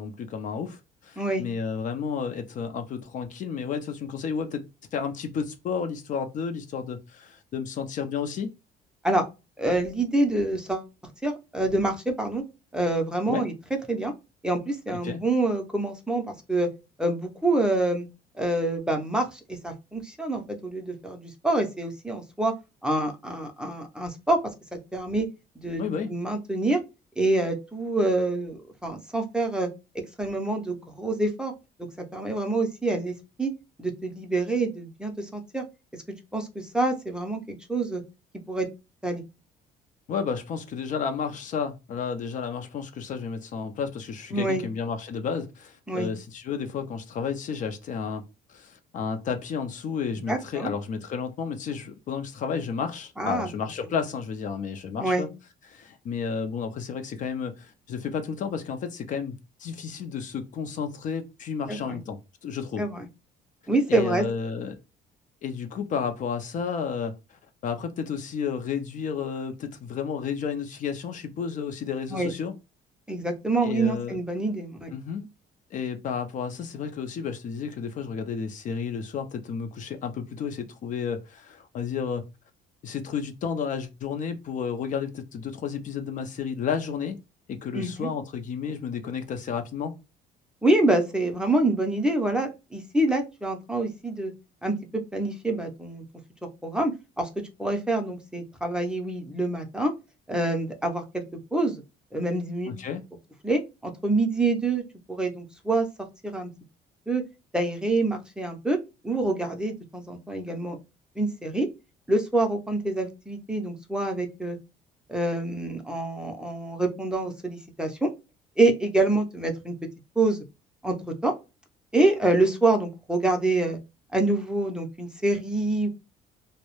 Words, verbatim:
non plus comme un ouf, Oui. mais heu, vraiment, heu, être un peu tranquille. Mais ouais, toi, tu me conseilles, ouais, peut-être faire un petit peu de sport, l'histoire de l'histoire de de me sentir bien aussi? Alors, heu, l'idée de sortir, heu, de marcher pardon, heu, vraiment Ouais. est très, très bien et en plus, c'est un OK. bon, heu, commencement parce que, heu, beaucoup, hem, heu, bah, marchent et ça fonctionne, en fait, au lieu de faire du sport et c'est aussi en soi un un un un sport parce que ça te permet de Oui, bah, oui. maintenir et heu, tout, heu, enfin, sans faire, heu, extrêmement de gros efforts. Donc ça permet vraiment aussi à l'esprit de te libérer et de bien te sentir. Est-ce que tu penses que ça, c'est vraiment quelque chose, heu, qui pourrait t'aller? Ouais, bah, je pense que déjà la marche, ça, là, déjà la marche, je pense que ça, je vais mettre ça en place parce que je suis quelqu'un qui aime Oui, bien marcher de base. oui, Heu, si tu veux, des fois, quand je travaille, tu sais, j'ai acheté un un tapis en dessous et je mets très d'accord. alors je mets très lentement, mais tu sais, je pendant que je travaille, je marche. Ah, Ah, je marche sur place, hein, je veux dire, hein, mais je marche, ouais, quoi. Mais heu, bon, après, c'est vrai que c'est quand même, heu, je le fais pas tout le temps parce qu'en fait, c'est quand même difficile de se concentrer, puis c'est marcher en vrai, même temps, je je c'est trouve. vrai. Oui, c'est Et vrai. heu et du coup, par rapport à ça, heu, bah, après peut-être aussi, heu, réduire, heu, peut-être vraiment réduire les notifications, je suppose, heu, aussi des réseaux Oui, sociaux? exactement, Et oui, non, c'est heu une bonne idée, ouais. mmh et par rapport à ça, c'est vrai qu'aussi, bah, je te disais que des fois, je regardais des séries le soir, peut-être me coucher un peu plus tôt, essayer de trouver, heu, on va dire, heu, essayer de trouver du temps dans la journée pour, heu, regarder peut-être deux trois épisodes de ma série la journée et que le Mmh. soir, entre guillemets, je me déconnecte assez rapidement. Oui, bah, c'est vraiment une bonne idée, voilà. Ici, là, tu es en train aussi de un petit peu planifier, bah, ton ton futur programme. Alors ce que tu pourrais faire donc, c'est travailler, oui, le matin, hem, avoir quelques pauses, heu, même dix minutes OK. pour souffler. Entre midi et deux, tu pourrais donc soit sortir un petit peu, t'aérer, marcher un peu ou regarder de temps en temps également une série. Le soir, reprendre tes activités, donc soit avec, heu, hem, en en répondant aux sollicitations et également te mettre une petite pause entre temps et heu, le soir donc regarder, heu, à nouveau donc une série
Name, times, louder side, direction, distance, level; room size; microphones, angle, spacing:
voice 1, 0.0-4.6 4.9-8.5 13.3-13.4 15.0-15.2 25.8-26.1 40.1-48.2 48.5-55.3 55.7-62.8 63.9-64.8 65.4-72.5 73.6-74.2 74.9-75.3 75.7-82.2 82.8-87.2 87.5-89.9 102.7-103.0, left 6 dB, 50° left, 0.4 m, -32 dB
voice 2, 1.2-1.5 9.0-9.2 9.6-10.9 11.2-12.4 12.7-13.5 13.9-14.1 14.4-16.7 17.0-18.1 18.4-22.5 22.8-24.4 24.7-25.3 25.6-25.8 26.1-26.8 27.2-29.7 30.2-31.5 32.1-33.5 33.8-35.6 36.3-38.0 38.5-38.7 39.0-39.2 44.3-44.7 45.9-46.1 50.3-50.7 53.2-53.5 55.0-55.3 61.7-62.0 62.8-63.1 63.7-64.2 72.1-72.3 73.1-74.9 87.7-88.1 90.6-94.3 94.6-96.0 96.6-96.9 97.2-97.3 97.6-99.9 100.3-101.2 101.5-101.8 102.1-102.7 103.4-104.8 105.1-105.9 106.2-106.5 107.1-107.2 107.5-108.8 109.0-110.8 111.2-111.7 112.1-114.6 115.1-118.1 118.6-119.7 120.2-120.4 120.8-121.3 121.9-123.8 124.1-125.9, right 2 dB, 5° right, 0.5 m, -26 dB
2.2 x 2.0 x 2.9 m
cardioid pair, 110°, 17 cm